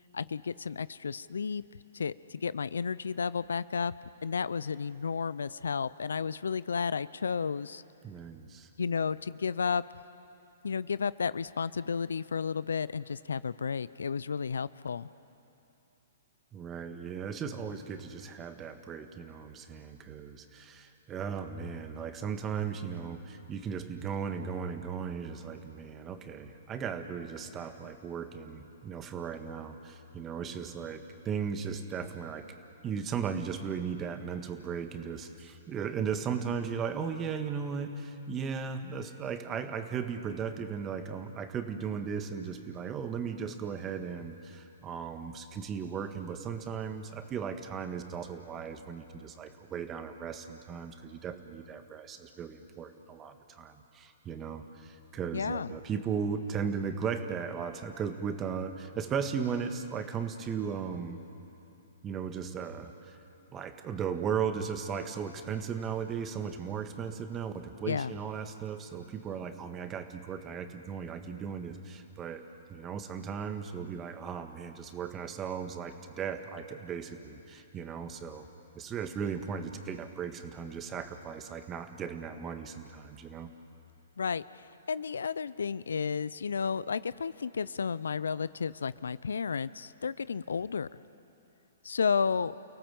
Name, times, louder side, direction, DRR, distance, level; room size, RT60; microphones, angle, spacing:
voice 1, 0.1-1.6 1.9-3.9 4.2-7.8 8.8-9.8 10.6-15.1 55.3-55.7 67.8-68.1 84.2-91.0 91.8-92.5, left 6 dB, 75° left, 18 dB, 0.5 m, -32 dB
voice 2, 8.0-8.7 16.5-32.5 32.8-61.2 62.0-63.2 63.5-72.4 72.7-78.5 78.8-83.5, right 6 dB, 20° right, 7 dB, 1.7 m, -36 dB
29.5 x 17.5 x 7.7 m, 2.9 s
hypercardioid pair, 120°, 0 cm